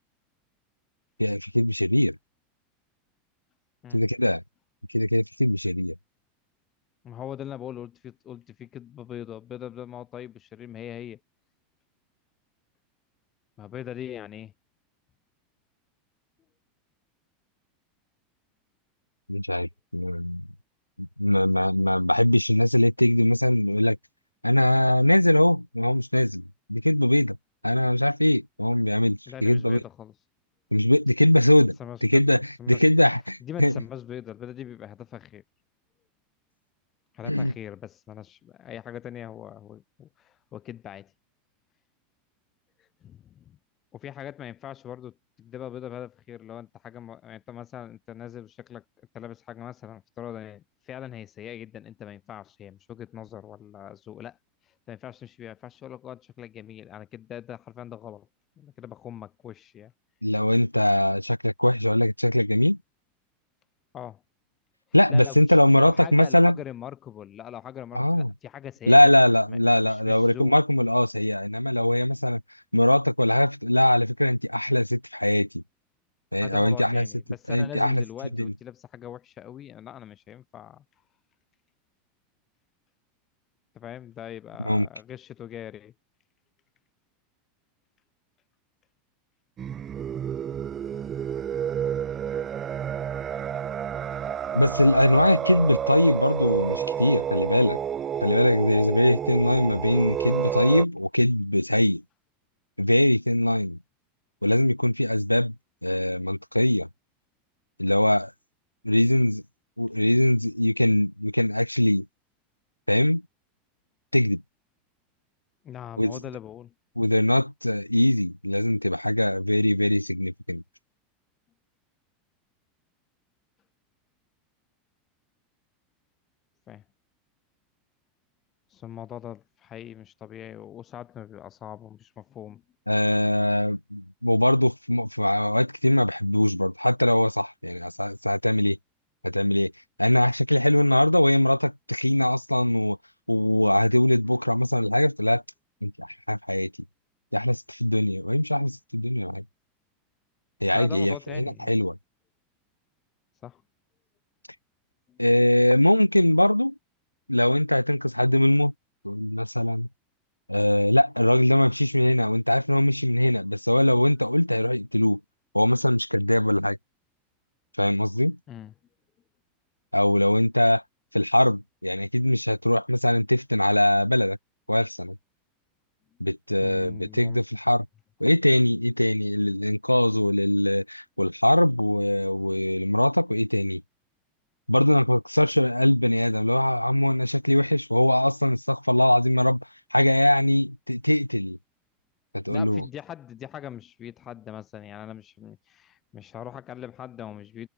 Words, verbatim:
في في فيلم شرير. مم. كده كده كده كده في فيلم شرير. ما هو ده اللي انا بقوله، قلت في قلت في كدبه بيضه بيضه بدل ما هو طيب والشرير، ما هي هي. ما بيضه دي يعني ايه؟ مش عارف. ما ما ما, ما بحبش الناس اللي هي بتكذب، مثلا يقول لك انا نازل اهو هو مش نازل، دي كدبه بيضه. انا مش عارف ايه هو ما بيعملش، لا دي دي مش كدبه بيضه بيضه. خالص. دي مش بي... دي كدبه ما سودة، تسماش دي كده، ما كدبه دي تسماش. كدبه. دي ما تسماش بيضه، البيضه دي بيبقى هدفها خير. هدفها خير بس مالهاش اي حاجه تانية. هو هو هو كدب عادي. وفي حاجات ما ينفعش برضه تكدبها بيضة بهدف خير. لو انت حاجة م... يعني انت مثلا انت نازل وشكلك انت لابس حاجة مثلا افتراضا، يعني فعلا هي سيئة جدا، انت ما ينفعش، هي مش وجهة نظر ولا ذوق، لا انت ما ينفعش تمشي بيها، ما ينفعش تقول لك اه انت شكلك جميل، انا كده ده, ده حرفيا ده غلط. انا كده بخمك وش يعني. لو انت شكلك وحش اقول لك شكلك جميل. اه. لا لا، بس لو انت لو لو مراتك حاجة لو مثلا. حاجة ريماركبل، لا لو حاجة ريماركبل، اه لا في حاجة سيئة لا لا جدا، لا لا م- لا، مش لو مش ذوق. ريكوماركم اه سيئة، انما لو هي مثلا مراتك ولا حاجة فتقول لها على فكرة انت احلى ست في حياتي، فاهم؟ هذا او انت موضوع احلى تاني، ست بس انا انت نازل احلى ست في دلوقتي الدنيا. وانت لابسة حاجة وحشة قوي، لا انا مش هينفع. انت فاهم؟ ده يبقى ممكن. غش تجاري. بس بيبقى نوع الكذب الطيب برضو بيبقى كبير، خلي بالك. خلي بالك ما بين الكذب الطيب وكذب سيء. very thin line. ولازم يكون في اسباب آه، منطقية، اللي هو reasons reasons you can you can actually، فاهم، تكذب. نعم هو with ده اللي بقول. و they're not uh, easy. لازم تبقى حاجة very very significant. فاهم. بس الموضوع ده حقيقي مش طبيعي، وساعات ما بيبقى صعب ومش مفهوم. آه وبرضه في, م- في أوقات كتير ما بحبوش برضه، حتى لو هو صح يعني. أصل أصل هتعمل إيه؟ هتعمل إيه؟ أنا شكلي حلو النهاردة وهي مراتك تخينة أصلا و... وهتولد بكرة مثلا ولا حاجة، فتقول لها أنت أحلى حاجة في حياتي، أنت أحلى ست في الدنيا، وهي مش أحلى ست في الدنيا عادي. هي لا ده عادي، هي موضوع هي تاني. حلوة. صح. آه ممكن برضه لو أنت هتنقذ حد من الموت تقول مثلا آه لا الراجل ده ما مشيش من هنا، وانت عارف ان هو مشي من هنا، بس هو لو انت قلت هيروح يقتلوه. هو مثلا مش كذاب ولا حاجه، فاهم قصدي؟ امم. او لو انت في الحرب يعني اكيد مش هتروح مثلا تفتن على بلدك وألسنك. بت أمم، بتكذب في ممكن. الحرب. وايه تاني؟ ايه تاني؟ الانقاذ ولل... والحرب و... ولمراتك، وايه تاني؟ برضه انا ما بكسرش قلب بني ادم. لو عمو انا شكلي وحش وهو اصلا استغفر الله العظيم يا رب حاجه يعني ت- تقتل، فتقول لا في له دي حد، دي حاجة مش بإيد حد مثلا، يعني أنا مش مش هروح أكلم حد هو مش بإيده.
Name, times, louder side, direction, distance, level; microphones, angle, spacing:
voice 1, 1.2-2.2 3.9-4.4 4.9-5.9 19.3-20.5 21.0-24.0 24.4-26.4 26.7-27.4 27.6-29.8 30.7-33.8 37.3-37.5 60.2-62.8 64.9-66.6 67.9-68.3 68.9-72.4 72.7-75.6 76.3-77.1 77.5-78.0 78.4-78.5 84.7-84.9 94.5-97.8 98.2-102.0 102.8-103.8 104.4-105.5 105.8-106.9 107.8-108.3 108.8-109.4 109.8-112.1 112.9-113.2 114.1-114.4 116.0-116.2 117.0-120.6 132.9-138.8 139.2-139.7 140.0-143.0 143.3-145.4 145.8-146.7 147.3-149.4 150.6-152.0 155.2-156.7 157.3-158.7 159.0-159.9 160.5-165.2 165.5-166.8 167.8-168.4 169.9-170.8 171.1-174.4 174.7-175.2 176.2-177.9 178.2-183.8 184.7-189.6 189.9-191.6 192.3-192.8, left 1 dB, 90° left, 0.4 m, -21 dB
voice 2, 7.0-11.2 13.6-14.5 29.3-30.1 31.8-32.9 33.4-35.4 37.1-41.1 42.8-43.6 43.9-48.8 49.1-58.3 58.6-59.9 63.9-64.2 64.9-69.2 69.5-70.5 76.4-81.0 83.7-85.9 115.6-116.7 126.7-126.8 128.7-132.6 150.7-151.8 153.4-153.6 155.1-155.2 168.5-168.7 176.6-177.4 192.5-197.7, left 11 dB, 35° left, 3.6 m, -41 dB
sound 1, 89.6-100.8, right 8 dB, 30° right, 1.6 m, -30 dB
figure-of-eight pair, 80°, 0 cm